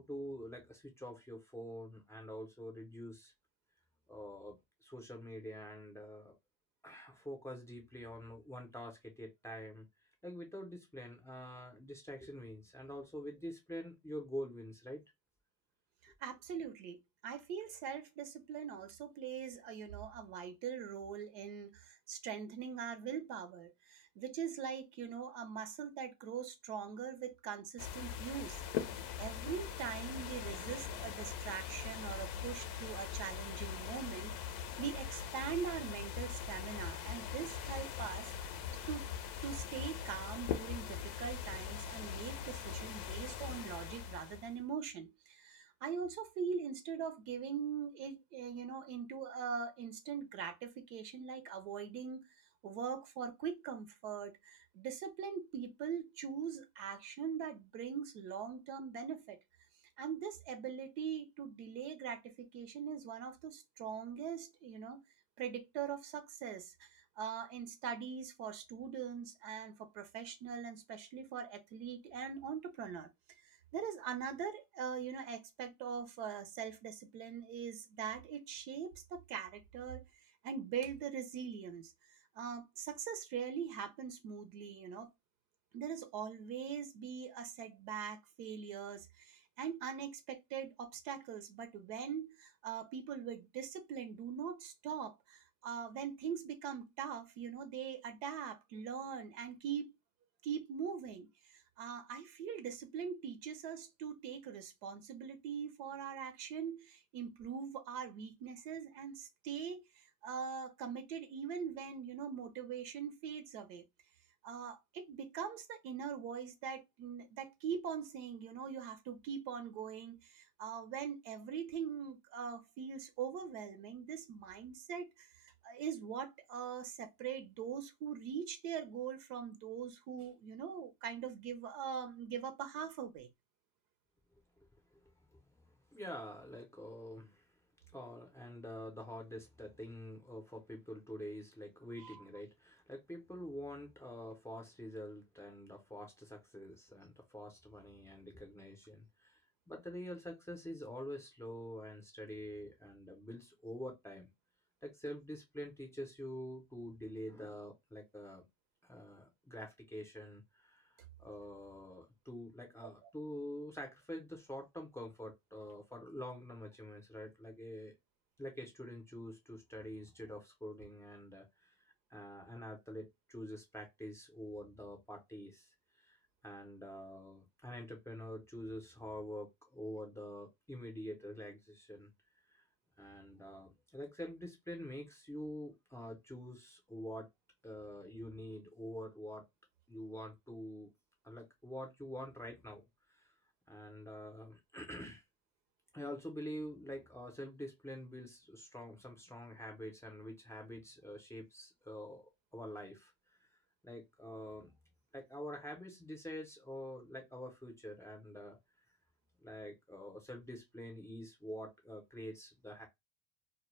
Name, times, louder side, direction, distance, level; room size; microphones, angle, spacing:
voice 1, 0.0-3.3 4.1-6.4 6.8-9.9 10.2-15.0 134.9-137.5 137.9-149.4 149.7-154.3 154.8-158.4 158.8-168.0 168.4-182.1 182.5-182.6 183.0-187.3 187.6-189.5 189.9-190.9 191.2-192.9 193.1-193.3 193.7-195.2 195.9-203.1 203.4-203.5 203.8-204.7 205.1-208.6 209.4-212.9, equal, 5° left, 0.5 m, -47 dB
voice 2, 16.0-28.6 28.9-34.3 34.8-38.5 38.9-39.1 39.4-52.3 52.6-59.4 60.0-65.0 65.4-73.1 73.7-80.0 80.4-81.9 82.4-85.1 85.7-99.9 100.4-101.3 101.8-109.8 110.2-113.8 114.4-125.3 125.6-133.3 142.0-142.2, right 7 dB, 80° right, 0.8 m, -42 dB
sound 1, 27.8-44.6, left 8 dB, 60° left, 0.5 m, -42 dB
2.2 x 2.1 x 3.0 m
supercardioid pair, 110°, 46 cm